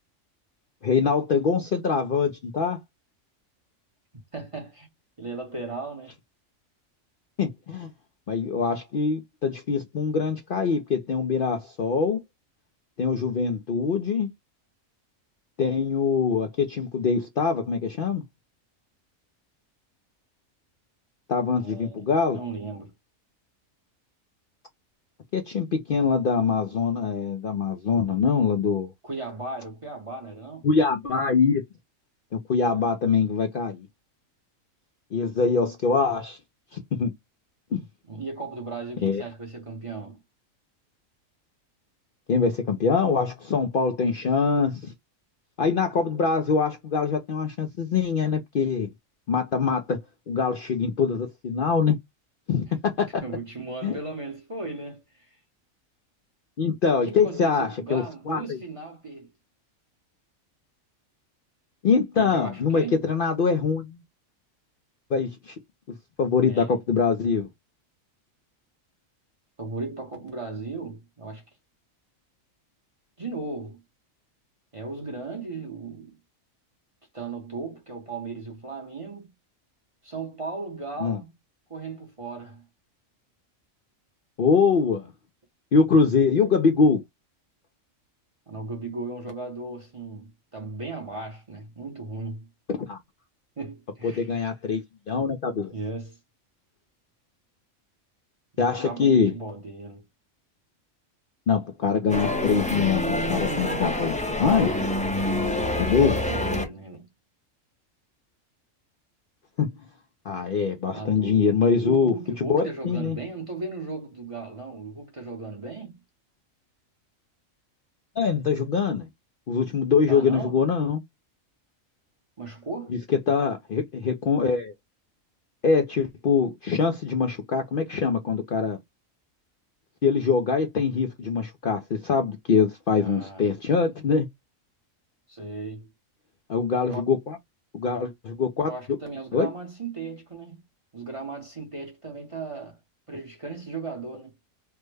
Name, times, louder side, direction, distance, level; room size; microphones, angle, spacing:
voice 1, 0.8-2.8 7.4-7.9 8.3-12.2 13.0-14.3 15.6-18.2 21.3-22.4 25.3-28.9 30.6-31.6 32.3-33.9 35.1-36.4 36.7-37.1 37.7-37.8 39.0-39.2 42.3-44.9 45.6-48.9 49.3-50.0 50.3-52.0 52.5-53.2 53.8-54.0 56.6-58.6 61.8-64.0 65.1-65.5 66.2-67.5 81.0-81.2 84.4-85.1 85.7-87.0 92.7-93.0 94.0-95.7 98.6-99.3 101.5-104.7 105.8-106.2 109.6-109.7 110.3-112.1 112.4-113.2 118.2-119.1 119.5-121.0 122.9-124.7 125.6-128.8 130.0-134.3 136.5-137.4 137.7-138.7 139.3-139.5, left 5 dB, 60° left, 0.6 m, -23 dB
voice 2, 4.3-4.9 5.2-6.2 21.5-22.1 22.3-22.9 29.0-30.7 38.1-40.2 53.2-55.3 57.0-59.3 62.2-63.1 66.4-66.8 69.6-71.4 73.2-73.8 74.7-76.2 77.1-79.3 80.0-81.3 81.7-82.6 88.5-92.5 93.6-94.3 95.7-96.2 98.5-100.1 105.5-107.1 110.9-111.5 111.8-116.0 120.1-120.6 122.4-123.0 133.0-133.5 135.3-135.9 136.8-137.0 138.7-140.6 140.9-142.8 143.1-144.3, right 3 dB, 30° right, 0.7 m, -36 dB
sound 1, 102.1-106.6, left 1 dB, 10° left, 0.5 m, -27 dB
3.3 x 2.1 x 3.2 m
omnidirectional pair, 1.4 m